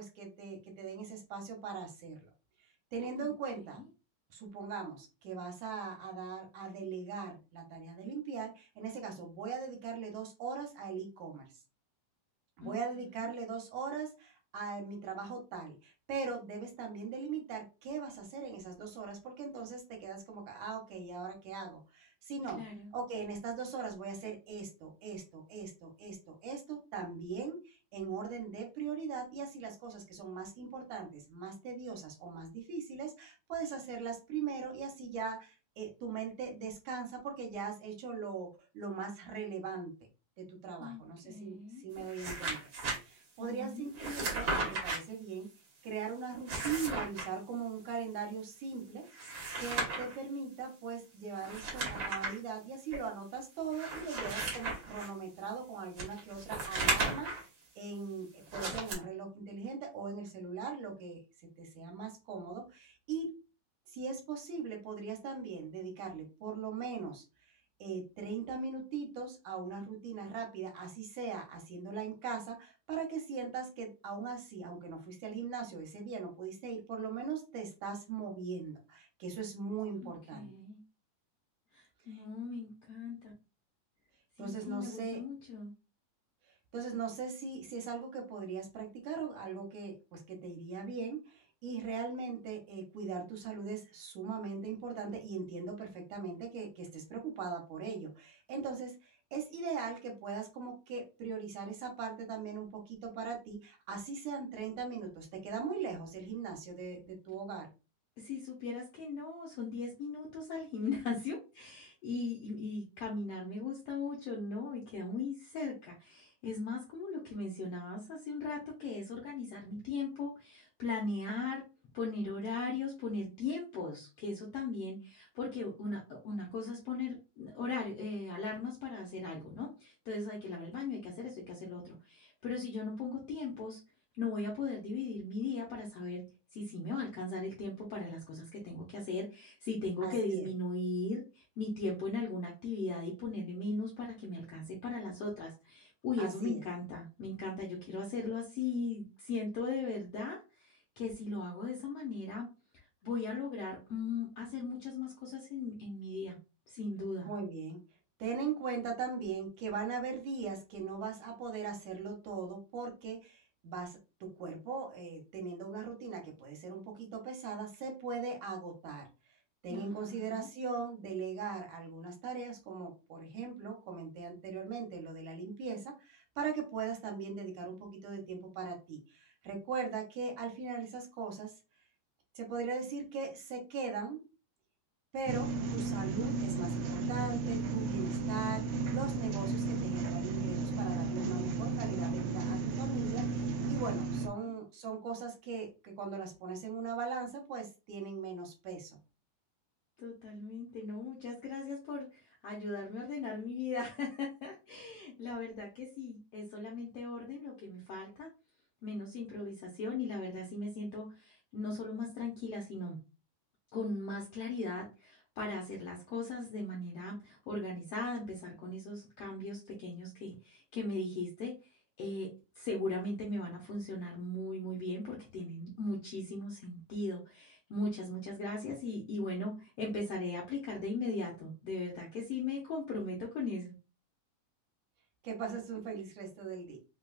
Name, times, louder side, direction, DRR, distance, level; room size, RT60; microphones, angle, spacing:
voice 1, 0.0-2.3 2.9-3.8 4.3-11.5 12.6-22.6 22.9-38.5 38.7-39.9 40.4-41.6 41.8-45.5 45.8-49.1 49.6-57.3 57.8-61.2 61.6-63.3 63.9-67.2 67.8-80.5 82.1-82.2 84.4-85.2 86.7-107.7 140.0-140.5 146.2-146.6 157.2-157.8 158.2-169.0 169.6-181.5 182.4-184.2 185.1-199.0 235.2-236.8, right 5 dB, 75° right, 2 dB, 2.1 m, -40 dB
voice 2, 22.6-22.9 40.8-41.8 43.4-43.8 80.0-80.8 81.7-83.3 84.4-85.7 108.2-121.6 121.9-133.8 134.2-136.2 136.5-152.5 153.0-156.4 156.7-157.3 169.7-170.5 193.8-193.9 194.2-194.5 200.0-208.3 208.8-213.0 213.7-221.5 222.0-222.3 222.6-233.7, left 3 dB, 75° left, -1 dB, 1.4 m, -38 dB
sound 1, 42.0-43.0 43.9-45.0 46.3-47.3 49.1-50.2 51.4-52.4 52.9-53.0 53.7-55.1 56.0-57.5 58.5-58.9, right 3 dB, 55° right, 1.4 m, -35 dB
sound 2, 185.3-194.3, right 4 dB, 90° right, 1.5 m, -34 dB
5.3 x 2.3 x 2.3 m, 0.30 s
omnidirectional pair, 3.5 m